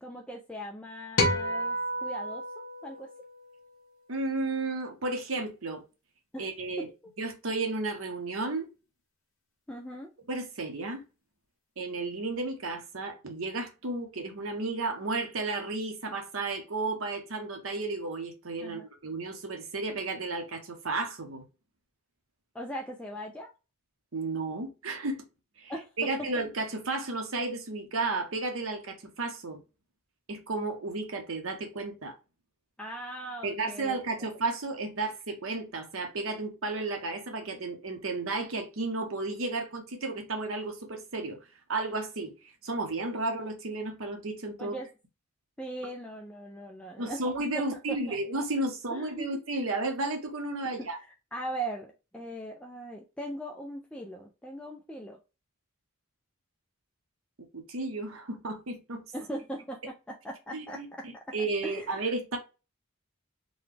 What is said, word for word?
como que sea más cuidadoso, algo así. Mm, por ejemplo, eh, yo estoy en una reunión uh-huh. súper seria en el living de mi casa y llegas tú, que eres una amiga, muerte a la risa, pasada de copa, echando talla, y digo, oye, estoy en una reunión súper seria, pégatela al cachofazo. Po. O sea, que se vaya. No. Pégatelo al cachofazo, no seas desubicada, pégatela al cachofazo. Es como ubícate, date cuenta. Ah, okay. Pegársela al cachofazo es darse cuenta, o sea, pégate un palo en la cabeza para que te, entendáis que aquí no podí llegar con chiste porque estamos en algo súper serio, algo así. Somos bien raros los chilenos para los dichos entonces. Sí, no, no, no, no. No son muy deducibles, no, si no son muy deducibles. A ver, dale tú con uno de allá. A ver, eh, ay, tengo un filo, tengo un filo. Un cuchillo. Ay, no sé. eh, a ver, está.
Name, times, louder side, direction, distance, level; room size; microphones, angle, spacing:
voice 1, 0.0-3.1 6.3-6.5 6.8-7.1 9.7-10.1 18.6-18.9 22.5-23.5 25.7-26.3 32.8-33.9 44.6-44.9 45.6-47.2 47.5-48.2 48.9-49.3 50.6-50.9 51.3-55.2 59.1-60.8 61.3-61.4 61.6-61.9, right 1 dB, 5° left, 0.4 m, -39 dB
Clean B harm, 1.2-3.7, left 1 dB, 75° left, 1.1 m, -30 dB
voice 2, 4.1-5.8 6.4-6.9 7.2-8.7 10.3-11.0 11.8-21.4 24.1-25.2 25.6-25.7 26.0-29.6 30.3-32.1 33.4-41.4 41.7-42.3 42.6-44.8 47.0-51.0 57.5-59.0 60.5-62.4, right 3 dB, 70° right, 0.9 m, -33 dB
3.9 x 2.3 x 3.3 m
head